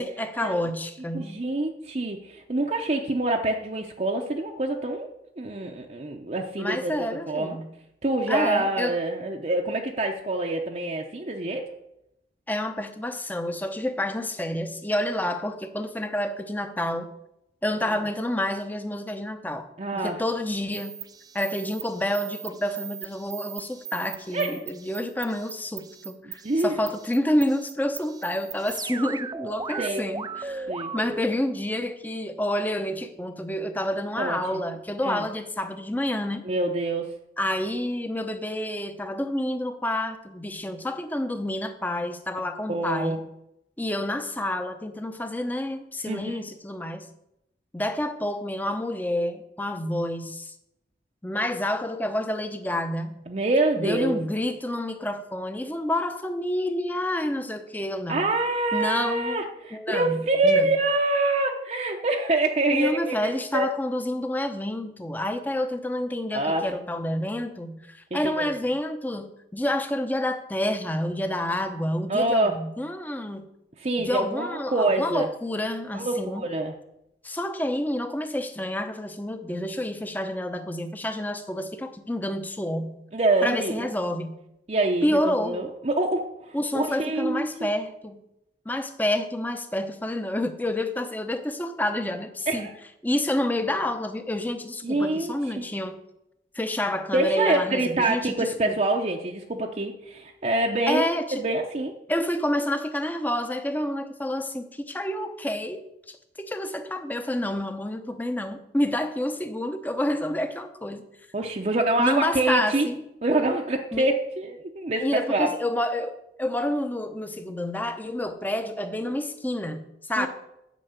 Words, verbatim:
é caótica. Gente, eu nunca achei que morar perto de uma escola seria uma coisa tão hum, assim, mas dessa é, forma. Tu já. É, eu... Como é que tá a escola aí? Também é assim, desse jeito? É uma perturbação. Eu só tive paz nas férias. E olhe lá, porque quando foi naquela época de Natal, eu não tava aguentando mais ouvir as músicas de Natal. Ah. Porque todo dia era aquele Jingle Bell, Jingle Bell. Eu falei, meu Deus, eu vou, eu vou surtar aqui. De hoje pra amanhã eu surto. Só falta trinta minutos pra eu surtar. Eu tava assim, enlouquecendo. Mas teve um dia que, olha, eu nem te conto, viu? Eu tava dando uma Pode. aula, que eu dou hum. aula dia de sábado de manhã, né? Meu Deus. Aí meu bebê tava dormindo no quarto, o bichinho só tentando dormir na paz, tava lá com o oh. pai. E eu na sala, tentando fazer, né, silêncio uhum. e tudo mais. Daqui a pouco, menino, uma mulher com a voz mais alta do que a voz da Lady Gaga. Meu Deus. Deu-lhe um grito no microfone. E vambora, família! E não sei o que. Eu não. Ah, não. Não. Meu filho! E o meu velho estava conduzindo um evento. Aí tá eu tentando entender ah. o que era o tal do evento. Era um evento, de, acho que era o dia da terra, o dia da água, o dia oh. de algum... Sim, de alguma, coisa. alguma loucura, assim. Loucura. Só que aí, menina, eu comecei a estranhar, que eu falei assim, meu Deus, deixa eu ir fechar a janela da cozinha, fechar a janela das folhas, fica aqui pingando de suor, é, pra ver se resolve. E aí? Piorou. O, o som foi ficando mais perto, mais perto, mais perto. Eu falei, não, eu, eu, devo, tá, eu devo ter surtado já, não é possível. Isso é no meio da aula, viu? Eu, gente, desculpa gente. aqui, só um minutinho. Fechava a câmera Deixa e eu gritar aqui com esse pessoal, gente, desculpa aqui. É bem, é, tipo, bem assim. Eu fui começando a ficar nervosa, aí teve uma aluna que falou assim, teacher, are you okay? Teacher, você tá bem? Eu falei, não, meu amor, eu não tô bem não. Me dá aqui um segundo que eu vou resolver aqui uma coisa. Oxi, vou jogar uma água quente. Vou jogar uma água quente. E é porque assim, eu, eu, eu moro no, no, no segundo andar e o meu prédio é bem numa esquina, sabe?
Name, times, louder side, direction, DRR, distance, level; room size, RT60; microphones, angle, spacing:
voice 1, 0.0-1.4 6.6-7.7 8.3-9.0 12.5-17.1 17.6-21.0 21.3-36.4 37.4-43.3 43.8-47.1 47.7-50.5 51.2-53.2 53.8-58.3 58.7-59.4 59.7-60.7 62.7-73.5 74.0-76.5 77.2-83.0 83.4-84.4 85.0-85.6 86.5-88.2 88.7-92.7 93.0-96.0 96.5-98.8 100.9-101.4 102.1-111.0 112.0-113.0 113.9-114.1 114.9-120.3, left 1 dB, 10° left, 8 dB, 0.7 m, -29 dB
voice 2, 1.1-5.1 5.4-6.9 7.3-7.6 8.0-11.6 19.8-20.2 24.3-24.6 26.4-26.8 29.8-30.1 30.7-30.9 34.2-34.6 35.0-35.2 36.4-37.1 42.7-43.2 46.1-46.4 53.3-54.2 58.1-63.7 66.3-66.7 68.1-68.5 72.1-72.6 73.8-75.3 75.9-76.7 83.1-83.9 84.7-87.7 92.5-92.7 94.8-95.7 97.1-101.0 101.3-101.9 111.3-112.9 113.2-115.5 120.2-120.3, right 2 dB, 40° right, 1 dB, 0.7 m, -26 dB
sound 1, 20.7-31.2, right 5 dB, 20° right, 0.3 m, -38 dB
9.2 x 5.9 x 8.0 m, 0.84 s
head